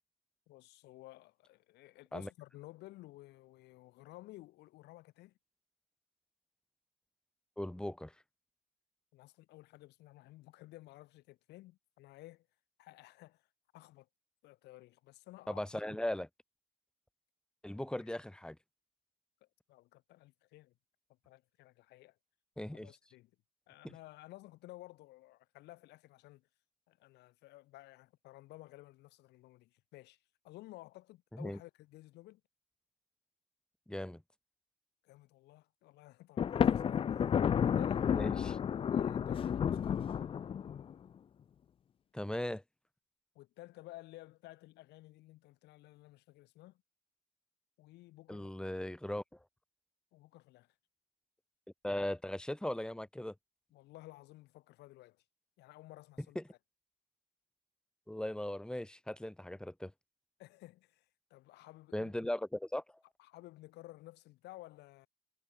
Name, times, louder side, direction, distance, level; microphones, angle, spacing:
voice 1, 0.5-5.3 9.1-12.5 12.8-13.5 13.7-14.1 14.4-16.0 18.0-18.1 19.4-20.7 21.2-22.2 22.7-23.3 23.7-26.5 26.9-32.4 35.0-37.3 37.6-38.4 38.9-40.0 43.3-46.8 47.8-48.7 50.1-50.7 53.7-55.2 55.6-56.4 60.4-62.3 63.2-65.1, left 18 dB, 85° left, 8.0 m, -55 dB
voice 2, 7.6-8.1 15.5-16.3 17.6-18.6 22.6-22.9 23.8-23.9 31.3-31.6 33.9-34.2 38.1-38.5 42.1-42.6 48.3-49.2 51.8-53.3 56.4-56.5 58.1-59.9 61.9-62.8, left 1 dB, 5° left, 1.8 m, -38 dB
Thunder, 36.4-40.9, left 8 dB, 30° left, 0.5 m, -31 dB
cardioid pair, 110°, 17 cm